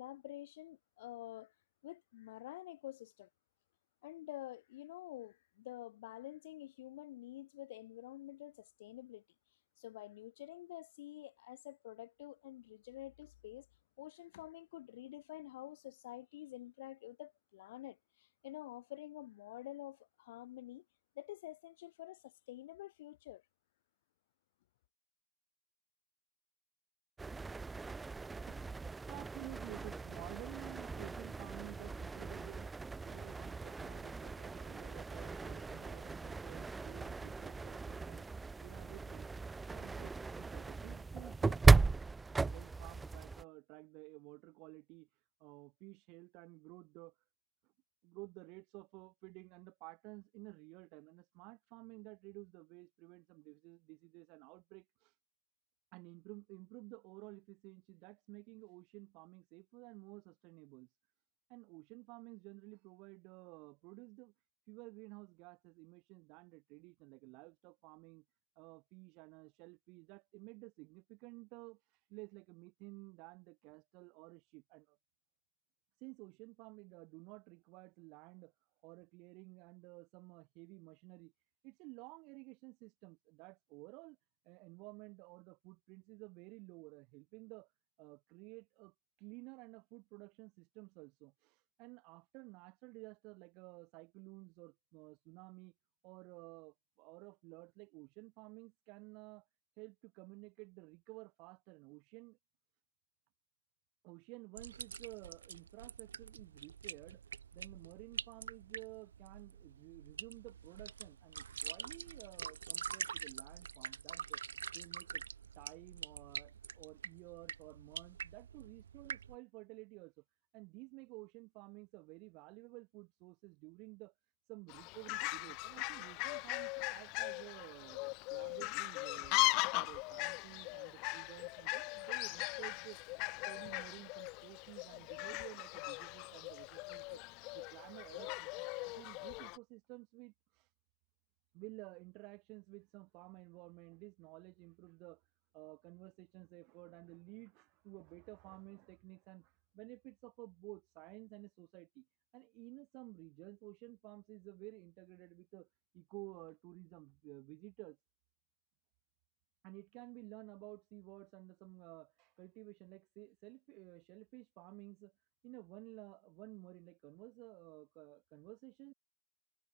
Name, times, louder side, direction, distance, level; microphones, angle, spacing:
voice 1, 0.0-1.5 1.8-3.3 4.0-9.2 9.8-13.7 14.0-20.8 21.1-23.4, left 15 dB, 60° left, 3.3 m, -49 dB
sound 1, 27.2-43.4, right 4 dB, 10° right, 0.5 m, -36 dB
voice 2, 29.1-32.8 33.0-38.3 38.6-39.3 39.7-41.6 42.4-45.1 45.4-47.1 48.0-55.1 55.9-60.9 61.5-64.3 64.7-68.2 68.6-71.8 72.1-75.0 76.0-78.5 78.8-81.3 81.6-84.2 84.4-87.7 88.0-95.7 96.0-99.4 99.8-102.4 104.0-107.2 107.5-114.4 114.7-115.2 115.6-120.2 120.5-124.1 124.5-128.0 128.3-133.0 133.4-137.2 137.5-140.7 141.5-145.2 145.5-152.1 152.3-155.7 155.9-158.0 159.6-165.1 165.4-168.9, right 29 dB, 45° right, 4.3 m, -53 dB
sound 2, 104.6-119.4, right 8 dB, 85° right, 1.6 m, -46 dB
Fowl, 124.7-139.6, left 31 dB, 45° left, 0.6 m, -39 dB
hypercardioid pair, 120°, 0 cm